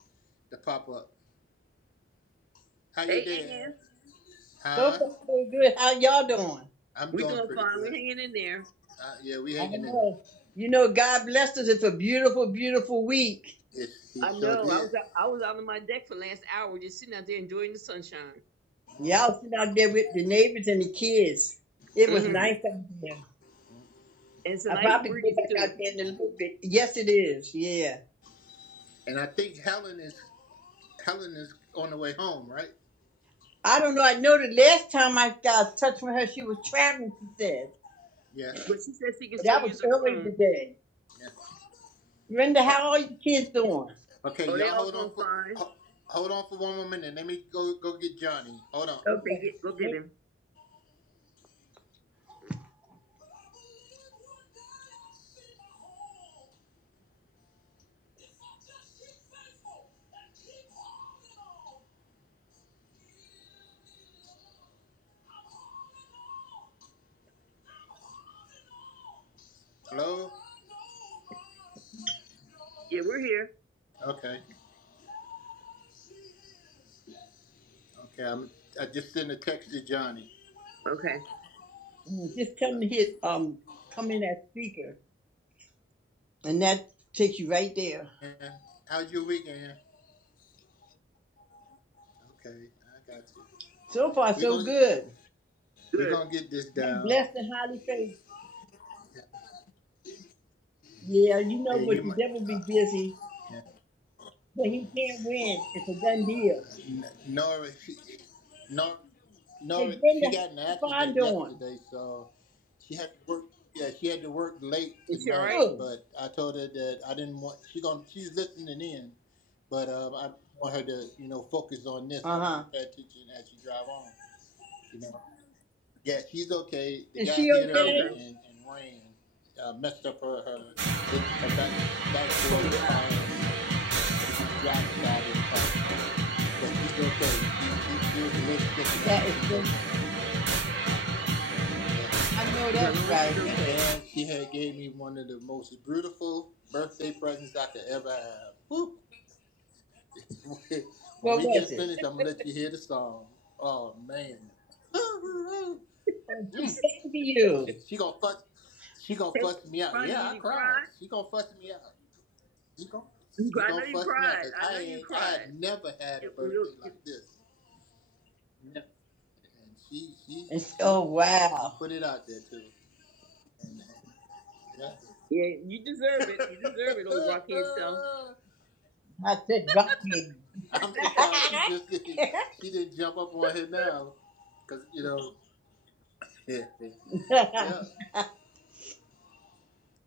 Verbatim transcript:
to pop up. How you doing? Huh? So good. How y'all doing? I'm we doing, doing fine. Good. We're hanging in there. Uh, yeah, we hanging in there. You know, God blessed us. It's a beautiful, beautiful week. It, I know. Sure I was out, I was out on my deck for the last hour, just sitting out there enjoying the sunshine. Yeah, I was sitting out there with the neighbors and the kids. It was mm-hmm. nice out there. And it's a nice probably breeze too. Out there in a little bit. Yes, it is. Yeah. And I think Helen is Helen is on the way home, right? I don't know. I know the last time I got touched with her, she was traveling, she said. Yeah. But she said she can still that was early today. Yeah. Brenda, how are your kids doing? Okay, oh, y'all hold on for ho hold on for one more minute. Let me go go get Johnny. Hold on. Okay, get, go get him. Hello? Yeah, we're here. Okay. Okay, I'm, I just sent a text to Johnny. Okay. Just tell him to hit, um, come in that speaker. And that takes you right there. Yeah. How's your weekend? Okay, I got you. So far, we're so gonna, good. We're going to get this down. I'm blessed and highly favored. Yeah, you know yeah, what, the might, devil be busy, yeah. But he can't win. It's a done deal. Nora, she, Nora, Nora, she got an accident yesterday, so she had to work. Yeah, she had to work late tonight, right? But I told her that I didn't want. She gonna, she's listening in, but um, I want her to, you know, focus on this. Uh-huh. Pay attention as she drive on. You know. Yeah, she's okay. The Is guy she hit okay? her and, and ran. Uh, messed up her her, her back back door of the car. She dropped out of the car. But she's okay. She, she was a little sick. That is good. I know that's right. And she had gave me one of the most beautiful birthday presents I could ever have. Woo. When what we get finished, I'm gonna let you hear the song. Oh man. Thank you. She gonna fuss. She gonna fuss me out. Yeah, I cried. She gonna fuss me out. She gonna, she gonna fuss me out. I, I, ain't, I had never had a birthday like this. Never. And she, she, oh wow, put it out there too. And, yeah. yeah, you deserve it. You deserve it, old Rockhead self. I said Rockhead. I'm surprised she, just didn't, she didn't jump up on her now, because you know. Yeah. yeah.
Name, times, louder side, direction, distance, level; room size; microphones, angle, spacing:
voice 1, 0.5-1.1 2.9-3.7 4.3-5.0 6.9-7.9 9.0-10.0 13.7-14.9 18.9-19.2 20.1-20.2 21.9-22.0 22.2-22.5 23.1-24.5 26.0-26.2 28.3-32.7 33.4-33.5 36.5-36.8 37.6-37.7 38.0-38.6 41.1-41.9 42.7-42.8 44.2-45.1 45.6-45.7 46.1-49.0 50.6-50.7 53.2-56.5 58.2-59.9 60.1-61.8 63.3-64.5 65.3-66.7 67.7-69.5 69.8-72.2 72.5-73.0 74.0-76.7 77.1-77.3 77.9-82.4 82.7-82.8 83.7-84.2 88.2-89.8 91.5-91.6 92.2-93.5 93.8-94.7 95.8-97.2 97.8-98.0 98.3-99.6 100.0-100.3 100.8-103.8 104.2-104.3 104.6-109.0 109.3-111.3 111.6-112.3 112.8-113.4 113.7-115.5 115.8-119.1 119.7-124.3 124.6-125.4 126.0-129.1 129.6-130.8 131.1-131.7 132.1-135.7 136.4-139.8 141.9-142.5 143.3-146.4 146.7-149.2 150.1-153.3 153.6-154.5 154.9-155.8 156.5-156.8 157.9-160.8 161.1-161.9 162.8-163.1 163.7-166.7 167.1-167.2 168.6-168.8 169.6-171.2 171.8-172.7 173.6-174.0 174.3-175.2 176.2-178.3 180.7-182.2 182.6-184.1 184.6-185.3 186.2-187.8 189.2-189.5, left 4 dB, 45° left, 0.4 m, -36 dB
voice 2, 3.1-3.7 7.1-8.7 14.2-18.4 22.1-22.4 24.4-25.7 38.7-39.7 40.0-40.3 44.5-45.6 49.1-50.1 72.9-73.5 80.8-81.2 95.9-96.2 115.1-115.6 127.7-128.2 132.5-133.1 142.7-143.8 156.3-156.4 159.3-159.5 159.9-160.9 163.4-165.5 166.2-166.7 175.3-176.4 176.6-178.0 179.7-180.0 183.4-183.5 183.8-183.9, right 5 dB, 55° right, 0.3 m, -31 dB
voice 3, 5.3-6.7 9.6-10.1 10.6-13.5 19.0-21.5 22.0-23.2 24.7-28.0 33.6-37.7 38.5-38.7 39.4-40.7 42.3-43.9 49.1-49.2 49.8-49.9 52.4-52.5 72.1-72.2 82.1-83.6 84.0-84.9 86.4-86.8 87.1-88.1 93.9-95.0 96.8-98.1 101.0-103.1 104.6-105.6 105.9-106.6 109.8-110.3 110.8-111.5 115.5-115.8 122.2-122.6 127.2-128.1 139.0-139.7 142.3-143.3 151.2-151.8 156.3-157.7 170.5-171.7 179.2-180.2 181.0-181.7 182.2-182.4 187.1-187.7 188.1-188.3 188.8-188.9, equal, 5° right, 0.6 m, -25 dB
sound 1, 130.8-143.9, right 2 dB, 75° right, 0.9 m, -29 dB
4.0 x 2.7 x 4.3 m
head